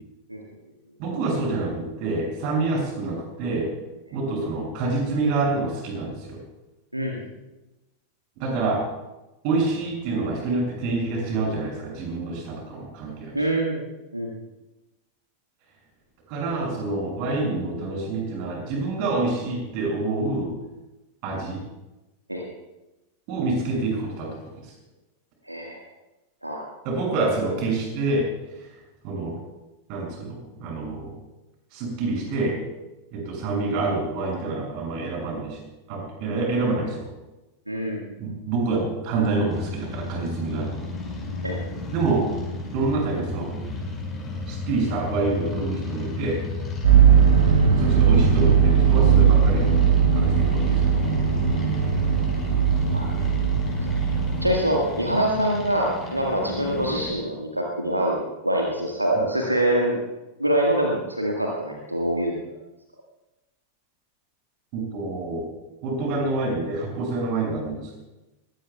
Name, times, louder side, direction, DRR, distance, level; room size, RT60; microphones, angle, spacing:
voice 1, 1.0-3.7 4.1-6.4 8.4-8.8 9.4-13.5 16.3-20.5 21.2-21.6 23.3-24.3 26.8-28.3 28.6-28.7 29.0-29.3 29.9-31.1 31.7-32.6 33.1-35.6 35.9-37.1 38.2-40.9 41.9-42.2 42.7-43.5 44.5-46.4 47.8-49.7 50.1-51.0 59.1-59.2 64.7-65.4 65.8-67.9, right 3 dB, 45° right, -1 dB, 6.6 m, -27 dB
voice 2, 6.9-7.3 13.3-13.8 14.1-14.3 22.3-22.5 25.5-25.8 26.4-26.7 37.7-38.2 41.4-41.6 52.9-53.1 54.4-60.0 60.4-62.4, right 1 dB, 85° right, -1 dB, 1.7 m, -25 dB
sound 1, 39.5-57.1, left 3 dB, 20° left, 5.2 m, -34 dB
sound 2, 46.8-54.6, right 7 dB, 65° right, 2.9 m, -19 dB
21.5 x 17.5 x 2.3 m, 1.0 s
figure-of-eight pair, 90°, 0 cm